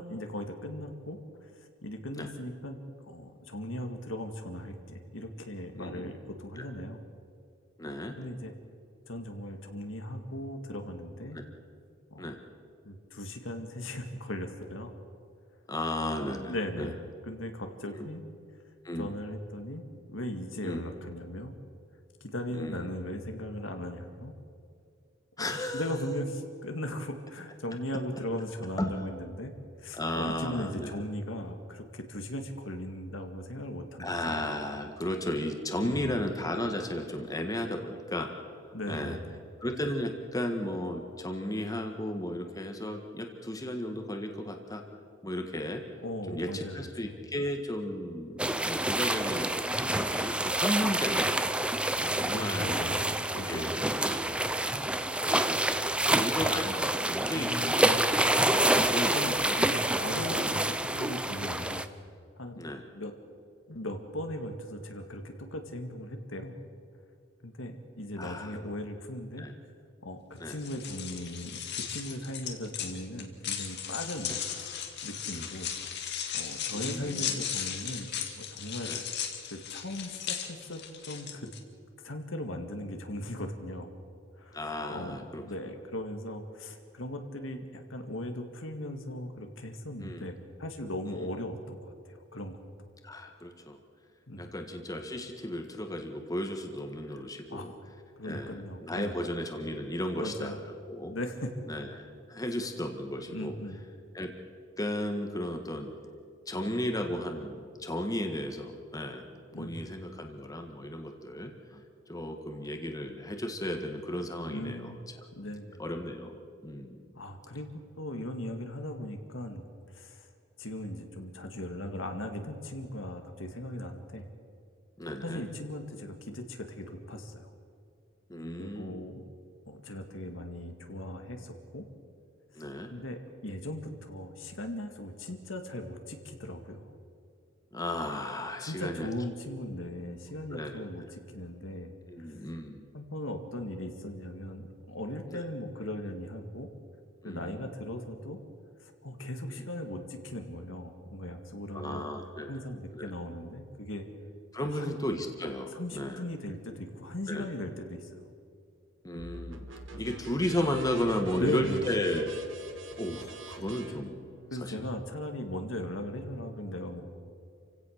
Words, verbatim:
이제 거의 다 끝났고 일이 끝났으니까 어, 정리하고 들어가면서 전화할게 이렇게 말을 음. 보통 네. 하잖아요. 네. 근데 이제 전 정말 정리하고 들어가는데 네. 네. 어, 두 시간, 세 시간 걸렸어요. 아 네네. 네. 네네. 근데 갑자기 전화를 음. 했더니 왜 이제 음. 연락하냐며 기다리는 나는 왜 음. 생각을 안 하냐며 내가 분명히 끝나고 정리하고 들어가서 전화한다고 했는데 어, 이 친구는 아 이제 네. 정리가 그렇게 두 시간씩 걸린다고 생각을 못 한 거죠. 아 그렇죠. 이 정리라는 단어 자체가 좀 애매하다 보니까 예 네네네. 그럴 때는 약간 뭐 정리하고 뭐 이렇게 해서 약 두 시간 정도 걸릴 것 같다. 뭐 이렇게 좀 어 예측할 수 맞아요. 있게 좀 어 긍정적으로 하시는 좀 선mind적으로 전환하시는 게 좋을 것 같습니다. 어 이럴 때 나도 이미 그런 생각을 하고 있었는데 한 네. 몇 몇 번에 걸쳐서 제가 그렇게 똑같이 행동을 했대요. 근데 이제 나중에 아 오해를 푸는데 네. 어 그 네. 친구의 정리 그 친구의 삶에서 정리는 굉장히 빠른 느낌이고 어 저의 삶에서 정리는 어 정말 그 처음 시작했었던 그 상태로 만드는 게 정리거든요. 아 어 그렇군요. 네. 그러면서 그런 것들이 약간 오해도 풀면서 그렇게 음. 했었는데 사실 너무 음. 어려웠던 것 같아요, 그런 것도. 아 그렇죠. 음. 약간 진짜 씨씨티비를 틀어 가지고 보여줄 수도 없는 노릇이고 아 예 그러니깐요. 나의 버전의 정리는 이런 맞아요. 네. 것이다라고 네 해 줄 수도 없는 것이고 음음. 약간 그런 어떤 정리라고 하는 정의에 대해서 예 본인이 음. 생각하는 거랑 뭐 이런 것들 쪼끔 얘기를 해 줬어야 되는 그런 음. 상황이네요. 참 네. 어렵네요. 음. 아 그리고 또 이런 이야기를 하다 보니깐 지금은 이제 좀 자주 연락을 안 하게 된 친구가 갑자기 생각이 나는데 사실 이 네네. 친구한테 제가 기대치가 되게 높았어요. 음. 그리고 어 제가 되게 많이 좋아했었고 네. 근데 예전부터 시간 약속을 진짜 잘 못 지키더라고요. 아 진짜 시간 좋은 약속. 친군데 시간 약속을 못 네네네. 지키는데 음음. 한 번은 어떤 일이 있었냐면 어릴 네. 때는 뭐 그러려니 하고 그 나이가 음. 들어서도 어 계속 시간을 못 지키는 거예요. 뭔가 약속을 하고 아 네. 항상 늦게 네. 나오는데 그게 그런 분들이 또 있어요. 네. 삼십 분이 될 때도 있고 한 시간이 네. 될 때도 있어요. 음. 이게 둘이서 만나거나 뭐 이럴 네네네. 때 오 그거는 좀 그래서 사실 제가 차라리 먼저 연락을 해 줘라. 그럼 내가 뭐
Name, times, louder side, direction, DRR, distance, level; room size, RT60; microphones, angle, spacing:
voice 1, 0.0-7.0 8.2-8.5 9.1-11.4 12.1-12.3 12.8-14.9 16.5-17.0 17.2-18.2 19.0-19.8 20.1-21.5 22.2-24.3 25.4-29.5 29.8-34.3 35.8-36.2 38.7-39.2 46.0-47.1 52.3-53.8 57.3-58.1 58.5-62.1 62.4-62.6 62.9-63.1 63.7-66.6 67.4-69.5 70.0-74.4 75.0-75.7 76.0-78.1 78.4-78.9 79.5-80.8 81.1-81.5 82.0-83.9 84.4-84.6 84.9-92.6 94.3-94.5 97.1-97.2 97.5-97.8 98.2-99.2 100.1-100.6 101.1-101.6 103.3-103.8 109.5-109.9 114.5-115.1 115.3-115.8 117.2-117.7 118.0-119.7 119.9-120.3 120.6-124.2 125.2-127.4 128.6-129.2 129.7-131.8 132.9-136.9 138.6-141.9 142.2-142.3 142.9-146.7 147.2-148.4 148.8-152.1 152.5-154.1 154.7-155.0 155.7-158.3 160.0-160.1 161.4-161.9 164.5-167.0, left 1 dB, 80° left, 5 dB, 2.1 m, -38 dB
voice 2, 5.8-6.1 6.6-6.7 7.8-8.2 11.3-11.4 12.2-12.4 15.7-16.9 17.9-18.1 18.8-19.1 20.6-20.8 22.5-22.9 25.4-25.9 28.8-29.0 29.9-31.1 34.0-38.3 38.9-39.2 39.6-44.8 45.2-45.8 46.3-49.5 49.9-51.3 52.0-52.8 53.3-54.2 55.3-55.6 56.1-57.9 58.5-60.1 60.4-60.6 62.6-62.8 68.2-68.6 69.4-69.5 70.4-70.6 74.3-74.4 75.3-75.5 76.7-77.4 78.9-79.0 84.5-85.4 90.0-90.3 91.1-91.3 93.0-93.8 94.4-97.7 98.2-100.6 100.9-101.2 101.7-103.6 104.1-104.3 104.8-105.9 106.5-109.3 109.6-111.8 112.1-115.0 115.8-117.0 125.0-125.4 128.3-129.1 132.6-132.9 137.7-139.1 140.5-140.8 142.1-142.8 145.3-145.4 147.2-147.7 149.5-149.7 151.7-152.6 152.9-153.1 154.5-156.2 157.3-157.5 159.0-159.7 160.0-162.3 163.0-164.2 164.6-164.8, left 1 dB, 20° left, 4 dB, 1.7 m, -34 dB
sound 1, 48.4-61.8, right 1 dB, 5° right, 0.7 m, -28 dB
sound 2, 70.5-81.6, left 8 dB, 60° left, 2.1 m, -37 dB
sound 3, 159.2-164.8, right 2 dB, 70° right, 1.8 m, -45 dB
28.5 x 16.5 x 6.6 m, 2.3 s
head